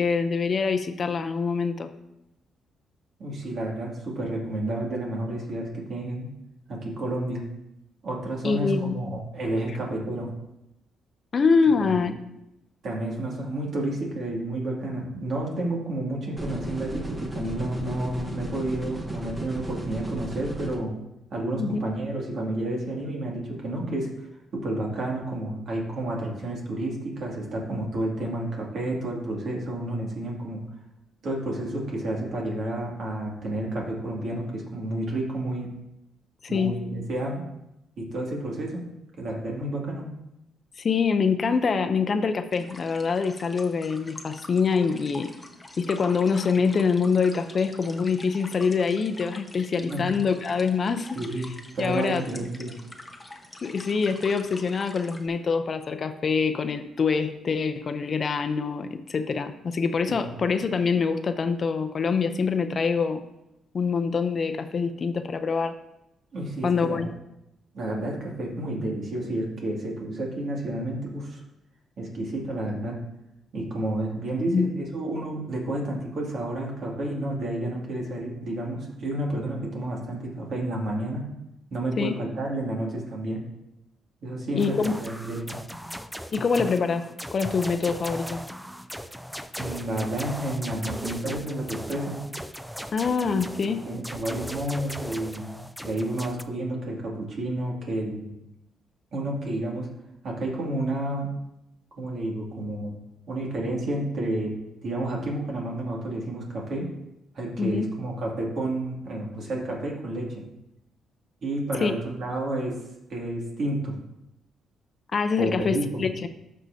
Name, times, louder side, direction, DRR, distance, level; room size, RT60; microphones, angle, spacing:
voice 1, 0.0-1.9 8.4-9.0 11.3-12.2 21.6-21.8 36.5-36.8 40.8-45.3 45.8-51.2 51.8-52.3 53.6-63.2 63.7-65.7 66.6-67.1 74.5-74.7 82.0-82.2 84.6-84.9 86.3-87.0 87.3-88.4 92.9-93.8 107.6-107.9 111.8-111.9 115.1-116.3, left 5 dB, 45° left, 9 dB, 0.6 m, -25 dB
voice 2, 3.2-6.3 6.7-7.4 8.0-10.3 11.6-12.0 12.8-21.0 21.3-24.3 24.5-30.6 31.2-35.7 36.5-37.4 38.0-38.8 39.2-40.1 49.9-50.0 51.1-51.5 51.7-52.7 60.1-60.3 66.3-67.1 67.7-71.4 72.0-73.0 73.5-81.3 81.7-83.4 84.2-85.4 89.6-92.2 93.9-95.5 95.8-98.3 99.1-99.9 100.2-101.3 102.0-102.9 103.3-104.5 104.8-106.9 107.3-110.4 111.4-112.7 113.1-113.9 115.4-116.0, right 1 dB, 60° right, -2 dB, 2.4 m, -30 dB
sound 1, 16.4-20.8, right 1 dB, 20° right, 1.2 m, -35 dB
sound 2, 42.5-55.3, left 2 dB, 15° left, 1.0 m, -45 dB
sound 3, 84.6-96.4, equal, ahead, 0.4 m, -38 dB
12.5 x 5.6 x 2.8 m, 0.87 s
cardioid pair, 90°, 0 cm